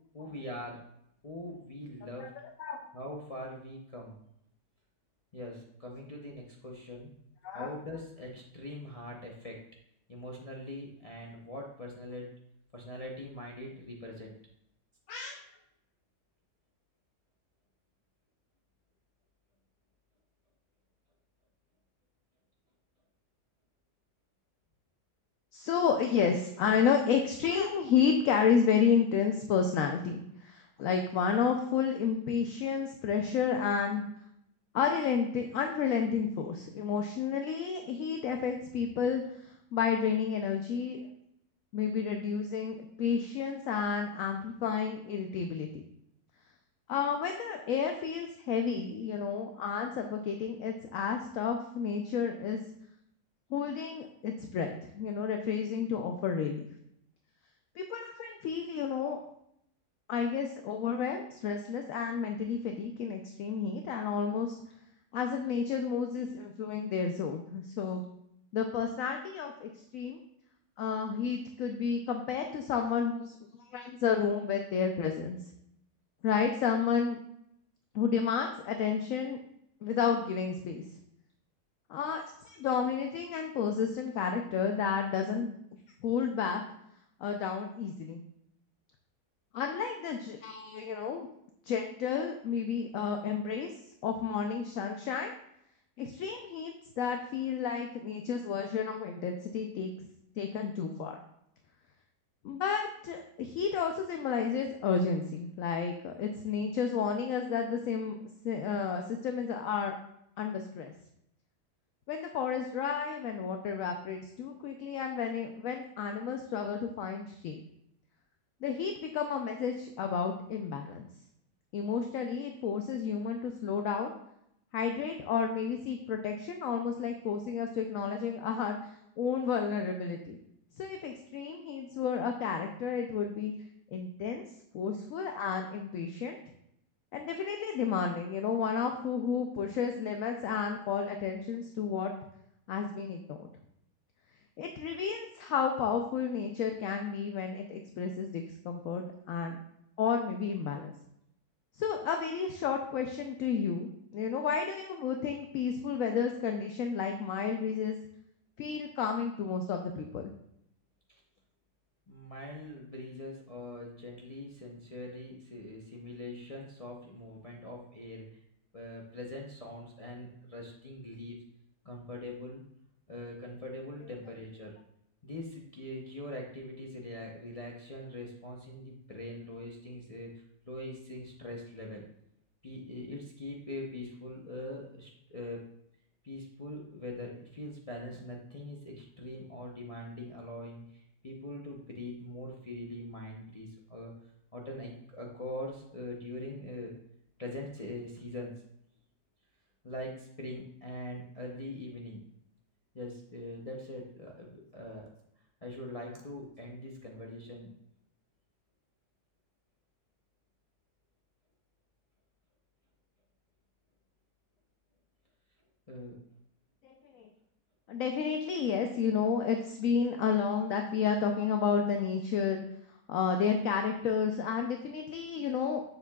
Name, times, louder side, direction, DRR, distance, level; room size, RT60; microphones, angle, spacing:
voice 1, 0.1-0.8 1.2-2.3 2.9-4.2 5.3-7.1 7.5-9.6 10.1-12.3 12.7-14.3 162.1-168.4 168.7-171.4 171.8-172.6 173.1-174.7 175.2-180.3 180.6-182.1 182.6-185.6 186.2-194.1 194.5-197.0 197.4-198.6 199.8-202.2 202.9-205.1 205.6-207.7 215.9-216.2, left 1 dB, 50° left, -2 dB, 0.4 m, -42 dB
voice 2, 15.1-15.4 25.5-34.0 34.7-41.1 41.7-45.8 46.9-52.6 53.5-56.6 57.8-59.2 60.1-64.6 65.1-68.0 68.5-70.2 70.8-73.3 73.7-75.4 76.2-77.2 77.9-79.4 79.8-80.8 81.9-85.6 86.0-86.6 87.2-88.2 89.5-91.3 91.7-93.7 94.0-95.3 96.0-99.9 100.4-101.2 102.4-108.2 108.4-109.9 110.4-110.9 112.1-117.6 118.6-121.1 121.7-124.1 124.7-128.9 129.2-130.4 130.8-133.5 133.9-134.4 134.7-136.4 137.1-142.1 142.7-143.5 144.6-149.6 150.0-150.9 151.8-158.0 158.6-160.3 216.8-217.3 217.9-222.6 223.1-225.8, left 6 dB, 70° left, 5 dB, 0.8 m, -31 dB
7.2 x 6.7 x 2.3 m, 0.75 s
omnidirectional pair, 1.8 m